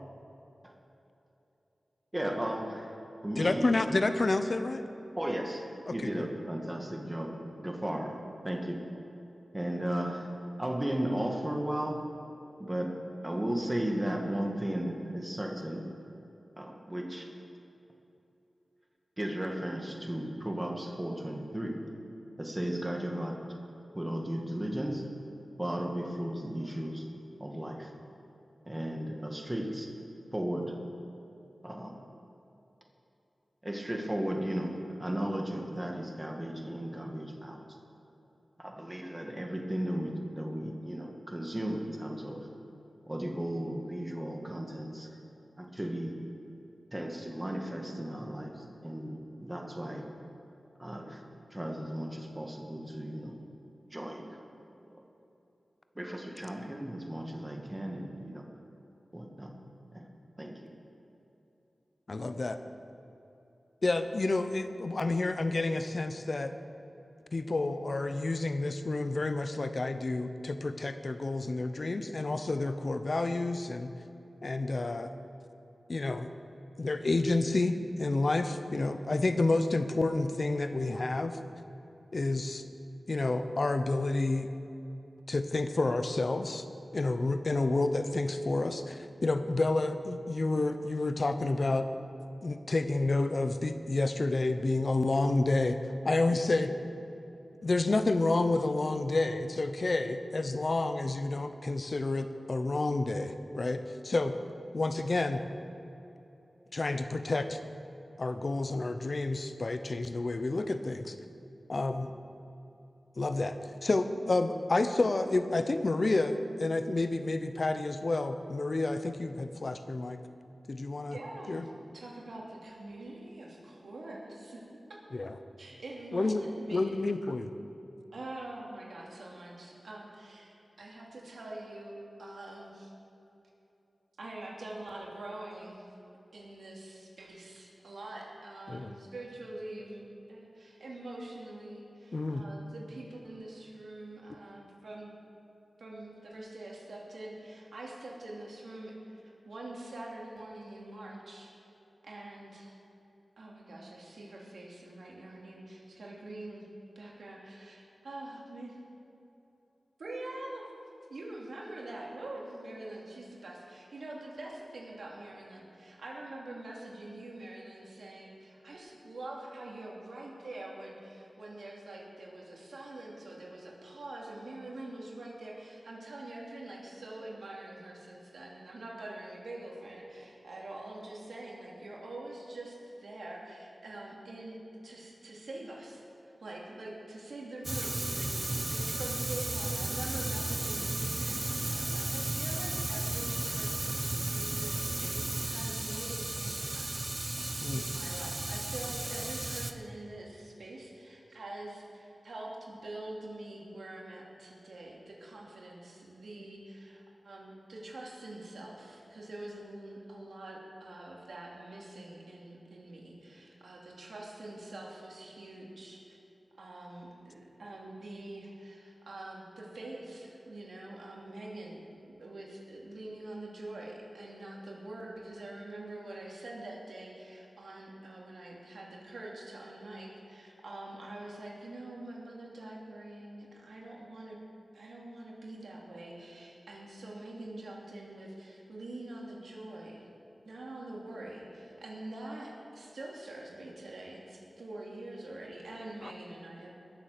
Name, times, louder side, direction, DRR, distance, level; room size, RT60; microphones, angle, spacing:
voice 1, 2.1-3.0 3.2-3.7 5.1-5.6 5.9-8.1 8.4-8.8 9.5-10.3 10.6-12.0 12.6-12.9 13.2-15.8 16.6-17.3 19.2-21.8 22.4-23.4 23.9-25.0 25.6-27.1 27.4-27.9 28.7-29.9 30.3-30.8 31.6-32.0 33.6-37.6 38.6-42.5 43.1-45.1 45.6-46.2 46.9-50.1 50.8-51.2 51.5-53.3 53.9-54.4 54.8-55.0 56.0-58.5 59.1-59.5 59.9-60.0 60.4-60.5, right 1 dB, 20° right, 1 dB, 2.0 m, -35 dB
voice 2, 3.4-4.8 5.9-6.3 62.1-62.6 63.8-66.5 67.3-73.9 74.4-75.2 75.9-76.3 76.8-81.4 82.1-82.6 83.1-84.5 85.3-86.6 86.9-91.9 92.4-95.8 96.0-96.7 97.6-104.4 104.7-105.4 106.7-107.6 108.2-111.1 111.7-112.1 113.2-120.2 120.7-121.2 121.5-121.6 125.1-125.3 126.1-126.4 126.7-127.5 138.7-138.9 142.1-142.4 197.6-197.8 246.0-246.1, left 2 dB, 50° left, 9 dB, 0.8 m, -29 dB
voice 3, 121.1-121.7 121.9-125.0 125.6-126.9 128.1-132.9 134.2-135.9 136.3-145.1 145.8-151.5 152.0-152.7 153.4-156.6 156.9-158.7 160.0-160.7 161.1-184.6 184.8-197.2 197.7-216.2 216.6-234.4 234.7-240.1 240.4-246.7, right 2 dB, 85° right, -3 dB, 2.7 m, -45 dB
Fire, 187.6-199.7, right 2 dB, 35° right, 0.8 m, -34 dB
20.5 x 7.4 x 6.8 m, 2.9 s
wide cardioid pair, 60°, 0 cm